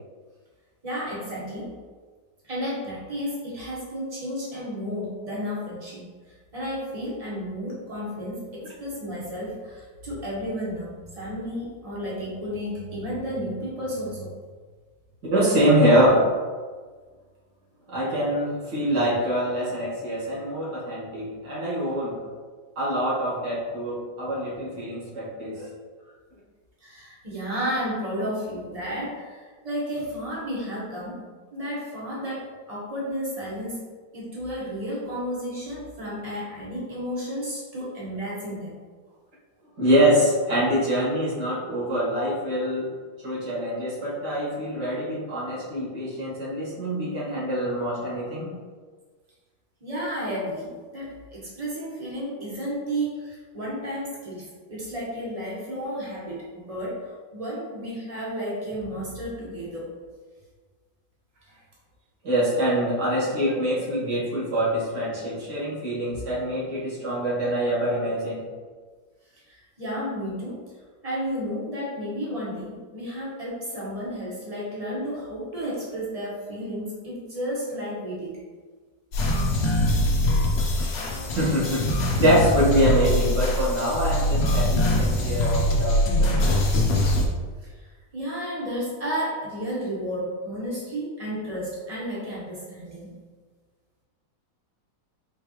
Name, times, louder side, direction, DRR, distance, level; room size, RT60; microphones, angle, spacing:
voice 1, 0.8-1.7 2.4-6.0 6.5-14.3 18.3-18.4 26.8-31.2 31.5-33.8 34.1-38.8 49.8-59.9 61.5-61.6 66.1-66.2 69.3-70.6 71.0-78.4 87.6-87.9 88.1-93.1, equal, 25° right, -6 dB, 1.1 m, -32 dB
voice 2, 15.2-16.3 17.9-22.2 22.8-25.7 39.8-43.0 43.2-48.5 62.2-68.5 81.3-86.4, equal, 65° right, -7 dB, 2.2 m, -24 dB
sound 1, 79.1-87.3, left 1 dB, 70° left, 0.6 m, -23 dB
5.2 x 3.3 x 3.0 m, 1.5 s
omnidirectional pair, 2.0 m